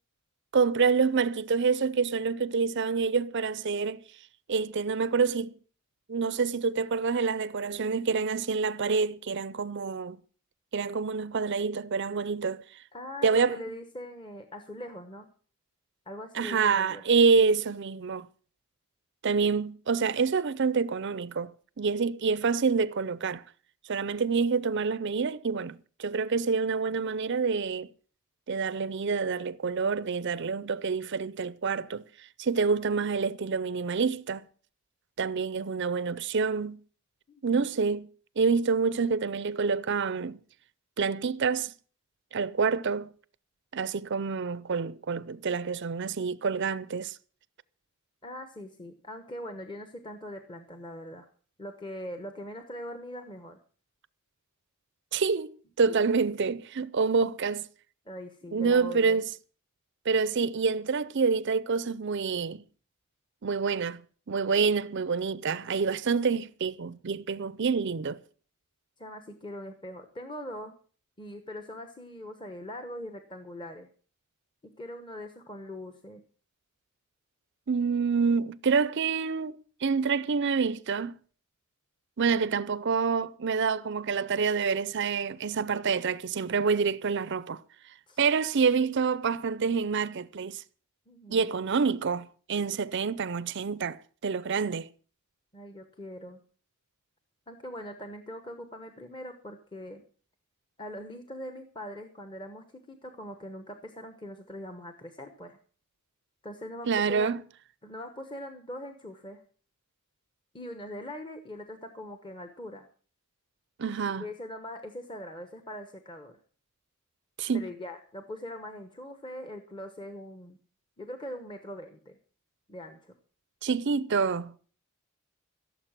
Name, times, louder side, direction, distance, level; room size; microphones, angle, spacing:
voice 1, 0.5-4.0 4.5-5.5 6.1-10.2 10.7-12.6 13.2-13.6 16.3-18.3 19.2-21.5 21.8-23.4 23.9-27.9 28.5-32.0 32.4-34.5 35.2-36.8 37.4-38.1 38.4-40.4 41.0-41.7 42.3-43.1 43.7-47.2 55.1-57.7 58.5-59.3 60.1-62.6 63.4-64.0 64.3-68.2 77.7-81.2 82.2-87.6 88.2-90.6 91.3-94.9 106.9-107.4 113.8-114.2 117.4-117.7 123.6-124.5, right 5 dB, 55° right, 0.5 m, -27 dB
voice 2, 12.9-15.3 16.1-17.0 37.3-37.7 48.2-51.3 51.6-53.6 55.8-56.0 56.4-56.6 58.0-59.2 69.0-70.7 71.2-73.9 74.8-76.2 88.1-88.2 91.1-91.6 95.5-96.4 97.5-100.0 100.8-105.6 106.4-107.4 107.8-109.4 110.5-112.9 114.0-116.4 117.5-120.6 121.0-122.2 122.7-123.1, left 1 dB, 20° left, 1.1 m, -42 dB
16.5 x 7.3 x 7.5 m
head